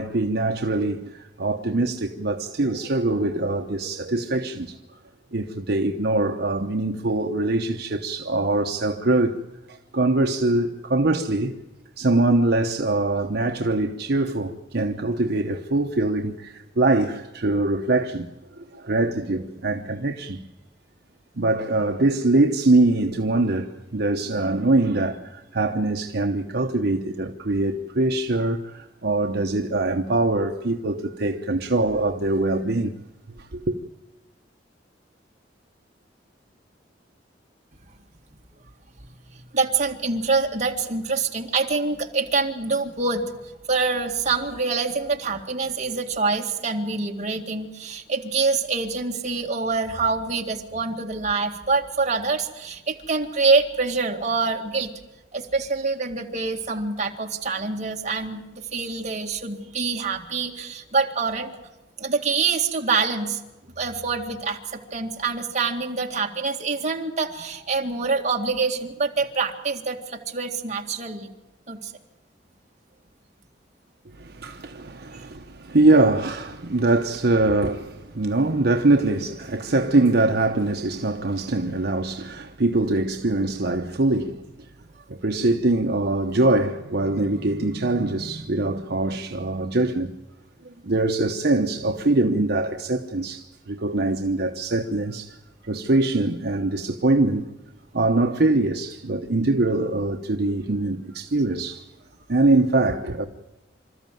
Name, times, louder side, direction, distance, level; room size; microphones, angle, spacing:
voice 1, 0.0-5.0 5.3-9.4 9.7-11.5 12.0-18.3 18.6-20.4 21.4-32.9 33.4-33.8 74.1-84.4 85.1-90.1 90.6-95.4 95.6-97.4 97.9-101.9 102.3-103.3, right 2 dB, 60° right, 1.0 m, -23 dB
voice 2, 39.5-43.3 43.7-54.9 55.3-61.5 62.0-63.4 63.8-71.3 71.7-71.9, right 4 dB, 40° right, 2.1 m, -25 dB
26.5 x 13.5 x 9.3 m
head